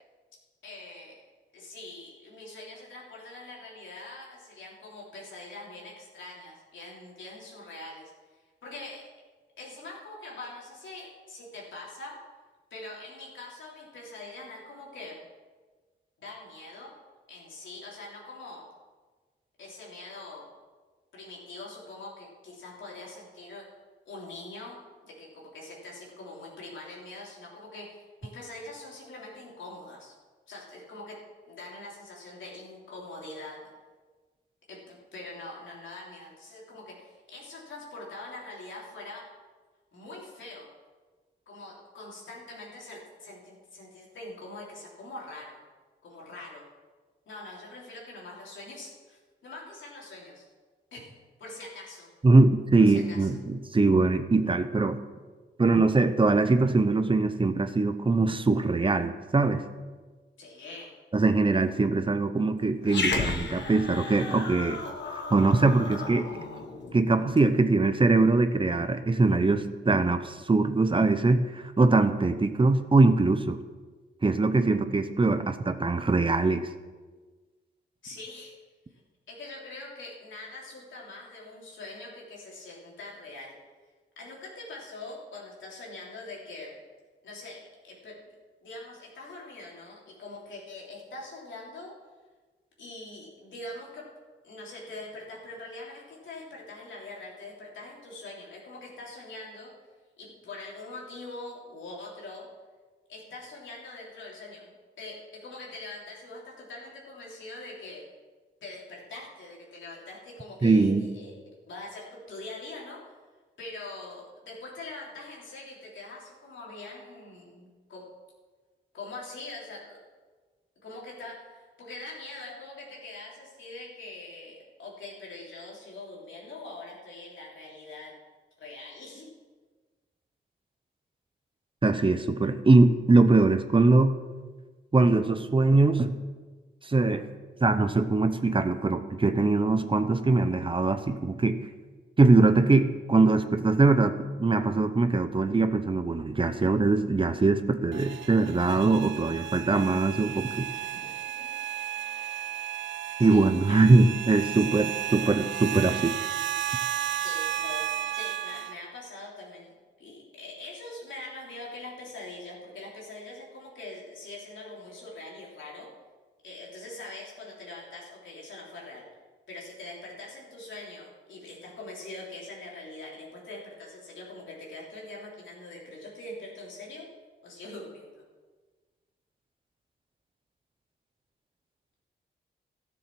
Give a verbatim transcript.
Eh, si mis sueños se transportan a la realidad, serían como pesadillas bien extrañas, bien, bien surreales. Porque encima es como que, bueno, no sé si, si te pasa, pero en mi caso mis pesadillas no es como que dan miedo en sí, o sea, no como ese miedo primitivo, supongo que quizás podría sentir un niño, de que como que siente así como muy primario el miedo, sino como que mis pesadillas son simplemente incómodas. O sea, es como que dan una sensación de incomodidad, eh, p- pero no, no, no dan miedo. Entonces, como que eso transportado a la realidad fuera muy feo. Como constantemente ser- senti- sentirte incómodo y que sea como raro, como raro. No, no, yo prefiero que nomás los sueños, nomás que sean los sueños, por si acaso, Ujú, por si sí, acaso. mm, sí, bueno, y tal, pero, pero no sé, toda la situación de los sueños siempre ha sido como surreal, ¿sabes? Sí. O sea, en general siempre es algo como que, que invita a la gente a pensar o que, o que, o no sé, porque es que, qué capacidad que tiene el cerebro de crear escenarios tan absurdos a veces, o tan tétricos, o incluso, que es lo que siento que es peor, hasta tan reales. Sí, es que yo creo que nada asusta más de un sueño que que se sienta real. ¿A nunca te pasó cuando estás soñando de que, no sé, eh, pe- digamos, estás dormido, ¿no? Y como que estás soñando y digamos que, no sé, te despertás, pero en realidad no es que te despertás en la vida real, te despertás en tu sueño. Es como que estás soñando y por algún motivo u otro, estás soñando dentro del sueño. Te- es como que te levantás y vos estás totalmente convencido de que te despertaste, de que te levantaste y como que Sí, eh, vas a hacer tu, tu día a día, ¿no? Pero después te levantás en serio y te quedas así como bien, co- ¿cómo así? O sea, como que está, porque da miedo, es como que te quedas así de que, ok, pero ¿y yo sigo durmiendo o ahora estoy en la realidad real? así es súper. Y lo peor es cuando, cuando esos sueños se, o sea, no sé cómo explicarlo, pero yo he tenido unos cuantos que me han dejado así como que, que figúrate que cuando despiertas de verdad, me ha pasado que me quedo todo el día pensando, bueno, ya si habré des- ya si desperté de, de verdad o, o todavía falta más o, o qué. Y Sí, bueno, es súper, súper, súper así. sí, lo es. Sí, me, ha me ha pasado también. Y eh, esos me dan más miedo que las pesadillas, porque las pesadillas es como que sigue siendo algo muy surreal y raro. Eh, entonces sabes cuando te levantas, ok, eso no fue real. Pero si te despertás en tu sueño y estás convencido que esa es la realidad y después te despertás en serio, como que te quedas todo el día maquinando de, pero yo estoy despierto en serio o sigo durmiendo.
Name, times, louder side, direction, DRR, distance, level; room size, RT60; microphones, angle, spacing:
voice 1, 0.6-1.2 1.5-8.1 8.6-9.0 9.6-12.2 12.7-15.2 16.2-16.9 17.3-18.6 19.6-20.4 21.1-23.7 24.0-30.1 30.5-31.2 31.5-33.7 34.7-39.2 39.9-40.7 41.5-45.6 46.0-46.7 47.3-50.4 50.9-51.1 51.4-52.1 52.8-53.3 60.4-60.9 78.0-78.5 78.9-79.0 79.3-83.5 84.2-86.8 87.2-88.1 88.6-91.9 92.8-94.0 94.4-99.7 100.2-102.5 103.1-108.0 108.6-111.3 111.7-113.0 113.6-118.1 118.9-120.0 120.8-128.1 128.6-129.3 146.5-146.6 150.7-151.6 153.2-153.8 154.6-154.8 157.2-159.7 160.0-165.9 166.4-169.0 169.5-177.1 177.4-178.2, left 2 dB, 90° left, -3 dB, 3.4 m, -43 dB
voice 2, 52.2-55.0 55.6-59.6 61.1-66.4 66.9-73.6 74.2-76.7 110.6-111.1 131.8-134.1 134.9-136.1 136.8-137.2 137.6-141.6 142.2-150.7 153.2-156.1, right 3 dB, 25° right, 9 dB, 0.8 m, -22 dB
Growling, 62.8-67.5, left 4 dB, 65° left, 1.4 m, -34 dB
sound 1, 147.9-158.7, right 11 dB, 85° right, 0.4 m, -33 dB
13.5 x 7.1 x 6.0 m, 1.3 s
cardioid pair, 80°, 19 cm